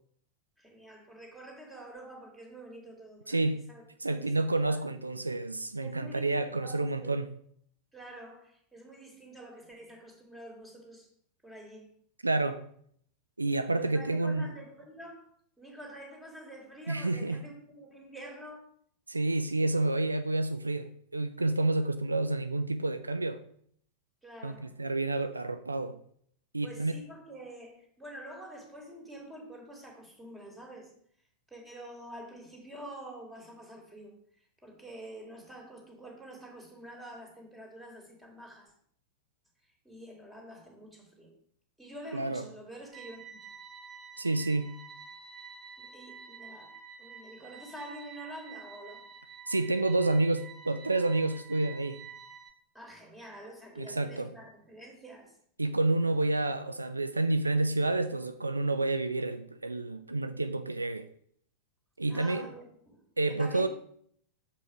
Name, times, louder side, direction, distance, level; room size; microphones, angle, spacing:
voice 1, 0.6-3.4 3.7-4.3 4.6-4.8 5.8-7.1 7.9-11.1 11.4-11.9 13.7-15.3 15.6-18.7 24.2-24.7 26.6-30.9 31.5-34.1 34.6-38.7 39.8-41.3 41.8-43.4 45.8-49.0 52.7-55.3 62.1-63.0 63.3-63.7, right 1 dB, 10° right, 2.3 m, -47 dB
voice 2, 3.3-3.6 4.0-7.3 12.2-12.7 13.4-14.5 16.9-17.4 19.1-23.4 24.4-26.0 26.5-26.9 42.1-42.4 44.2-44.7 49.5-52.0 53.8-54.3 55.6-61.1 62.0-62.5 63.2-63.7, right 2 dB, 80° right, 0.3 m, -29 dB
sound 1, 42.9-52.5, right 6 dB, 25° right, 0.9 m, -49 dB
7.0 x 5.1 x 4.8 m
figure-of-eight pair, 90°, 0 cm